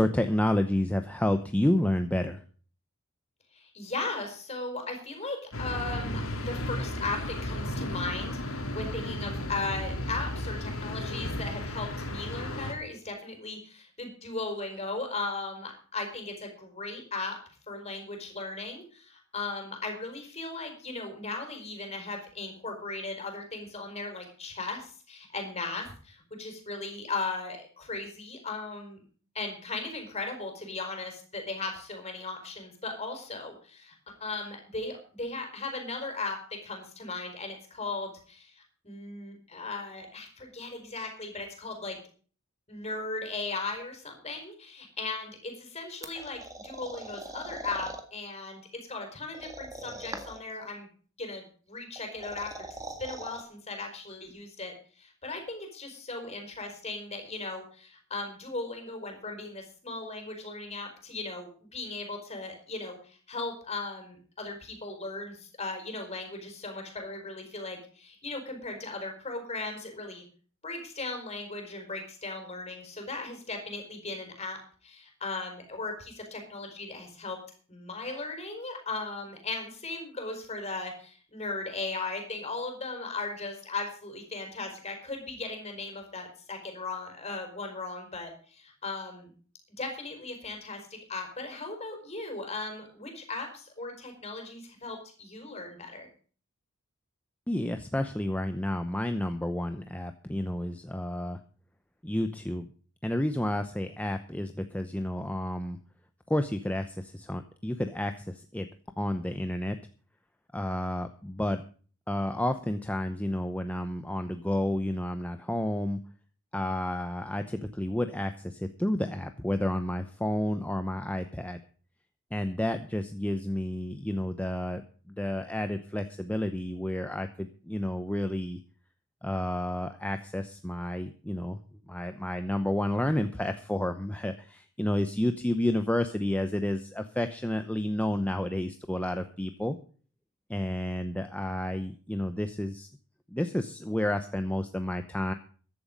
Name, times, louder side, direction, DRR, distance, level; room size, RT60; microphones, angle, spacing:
voice 1, 0.0-2.4 97.5-101.4 102.0-102.7 103.0-105.8 106.3-108.7 109.0-109.8 110.5-111.6 112.1-116.0 116.5-121.6 122.3-124.8 125.1-128.6 129.2-131.6 131.9-139.8 140.5-142.9 143.3-145.3, left 1 dB, 5° left, 8 dB, 0.7 m, -30 dB
voice 2, 3.5-17.4 17.7-29.0 29.3-42.0 42.7-48.6 48.9-50.9 51.2-52.7 53.0-70.2 70.6-77.4 77.7-89.3 89.8-96.1, left 3 dB, 30° left, 4 dB, 4.8 m, -37 dB
sound 1, 5.5-12.7, left 1 dB, 75° left, 2.8 m, -34 dB
sound 2, 46.0-48.0 49.3-50.5 52.0-53.4, right 2 dB, 15° right, 1.6 m, -42 dB
14.5 x 11.0 x 5.2 m, 0.42 s
head